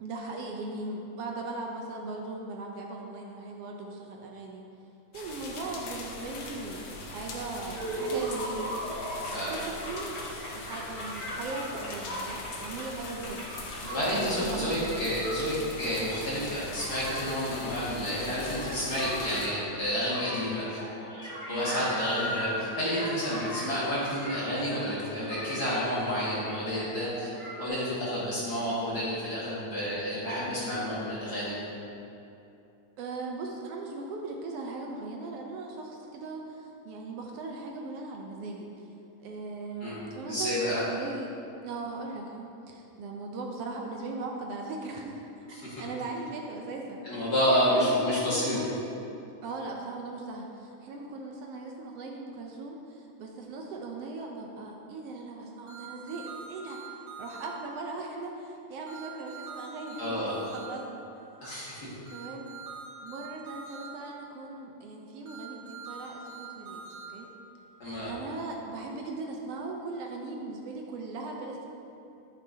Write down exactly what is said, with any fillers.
ده حقيقي يعني بعد ما بالعب مثلًا برضه بالعب لعبة أونلاين والّا حاجة برضه باشغّل أغاني، يعني الموضوع بالنسبة لي حاجة حاجة لذيذة، حاجة حاجة معمولة فعلًا كده. وبعدين أنتِ ذوقِك ذوقِك ذوقِك مختلف، بتسمعي كذا نوع من أنواع ال أنتِ عارفة أنتِ بتسمعي يعني أغاني قديمة وساعات أغاني الراب، هل أنتِ مثلًا بتسمعي أنواع كتير من الأغاني والّا بتبقي مركّزة على نوع معيّن، هو ده ده هو ده اللي في الأغلب باسمعه، هو ده اللي في الأغلب آآ باحب أسمع نوعه من الأغاني؟ آآ بُص، أنا مش باكون مركّزة على حاجة معيّنة، لإن أنا شخص كده يعني باختار الحاجة بناءً على مزاجي، آمم، إمم، فمثلًا إزاي لو بقى؟ مزاجي آه، هاقول لك أهو، ده الموضوع بصراحة بالنسبة لي معقّد على فكرة، أنا باعاني منّه أساسًا، الموضوع آه إحنا مش مثلًا مش بسيط. آه، لأ بصراحة الموضوع مش سهل، أحيانًا باكون مثلًا عايزة أسمع أغنية لأم كلثوم، بس في نُص الأغنية بابقى إيه ده اللي أنا باسمعه ده، أنا زهقت، إيه ده، أروح قافلة مرة واحدة، يا عم شكرًا مش هاسمع أغاني آه، آه. خلّصت. تمام، مرّة تانية مثلًا أكون يعني في مغني جديد طالع اسمه بورتوجيزيت أوكي، تمام. أنا باحب جدًا أسمعه، كل أغانيه بالنسبة لي كلّها بلا استثناء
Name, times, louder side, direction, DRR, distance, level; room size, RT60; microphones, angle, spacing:
voice 1, 0.0-4.6 5.1-8.8 9.3-10.2 10.5-13.5 13.8-15.1 21.5-21.8 33.0-38.7 39.2-41.3 41.6-45.3 45.8-48.7 49.4-61.2 62.1-62.5 63.0-67.3 68.0-71.7, right 3 dB, 75° right, 1 dB, 1.5 m, -39 dB
sound 1, 5.1-19.5, left 3 dB, 70° left, 1.2 m, -41 dB
sound 2, 7.8-27.7, equal, 25° left, 0.8 m, -39 dB
voice 2, 13.9-20.8 21.5-27.3 27.6-31.5 39.8-40.0 40.3-40.8 45.6-45.8 47.0-48.6 60.0-60.3 61.4-61.9 67.8-68.1, equal, 40° left, -9 dB, 1.9 m, -30 dB
sound 3, 55.7-57.5 58.9-60.7 62.1-63.9 65.3-67.1, right 5 dB, 50° right, 2.5 m, -44 dB
10.5 x 7.7 x 2.7 m, 2.8 s
omnidirectional pair, 3.3 m